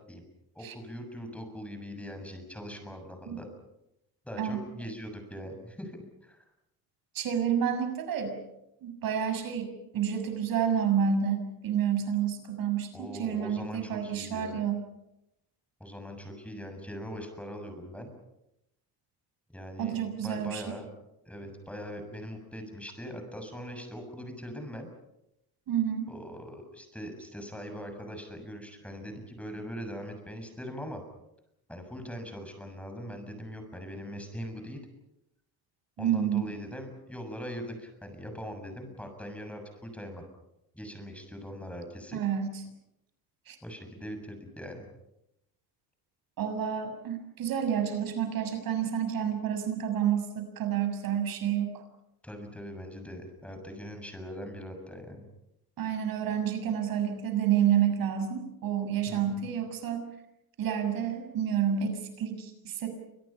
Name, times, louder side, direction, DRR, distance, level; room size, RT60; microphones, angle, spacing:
voice 1, 0.6-3.5 4.3-6.0 6.2-6.4 12.9-14.7 15.8-18.1 19.5-19.9 20.2-20.9 21.3-24.9 26.1-31.0 31.7-34.8 36.0-40.2 40.8-42.2 43.6-44.9 52.2-55.2 59.1-59.5, equal, 5° left, 5 dB, 6.9 m, -41 dB
voice 2, 7.1-8.4 8.8-14.8 19.8-20.6 25.7-26.1 36.0-36.5 42.1-42.5 43.5-43.6 46.4-51.8 55.8-60.1 60.6-62.9, right 8 dB, 65° right, 7 dB, 6.7 m, -29 dB
30.0 x 26.5 x 5.8 m, 0.87 s
cardioid pair, 140°, 38 cm